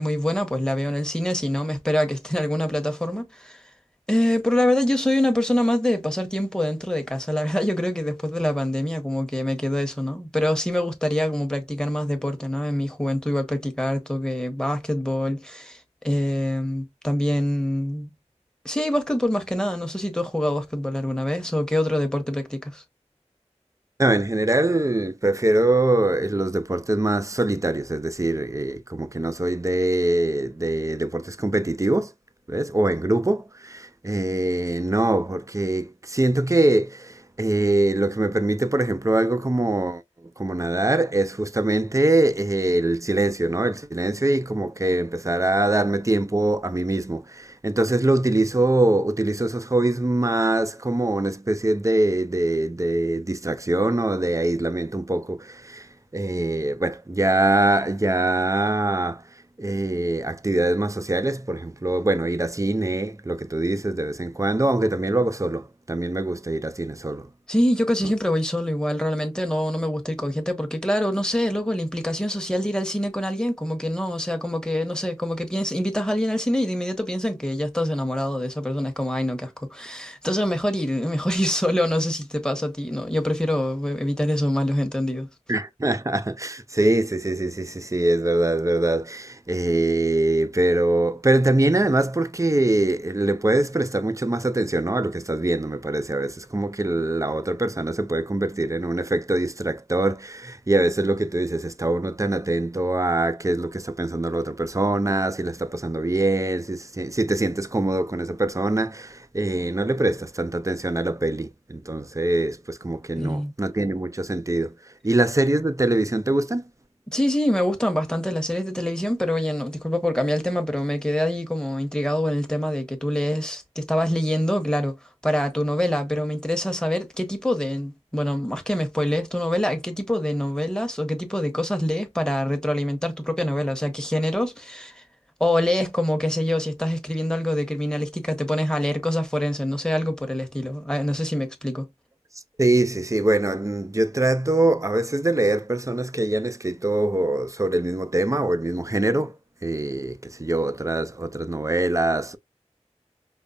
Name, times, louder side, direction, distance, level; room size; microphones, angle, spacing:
voice 1, 0.0-3.6 4.1-18.1 18.6-22.8 67.5-85.3 113.2-113.5 117.1-125.0 125.2-135.0 135.4-141.9, left 1 dB, 5° left, 1.2 m, -25 dB
voice 2, 24.0-32.1 32.5-40.0 40.4-59.2 59.6-67.3 68.0-68.1 85.5-116.6 142.6-149.4 149.6-152.4, right 2 dB, 25° right, 0.6 m, -23 dB
5.3 x 2.1 x 2.3 m
wide cardioid pair, 40°, 12 cm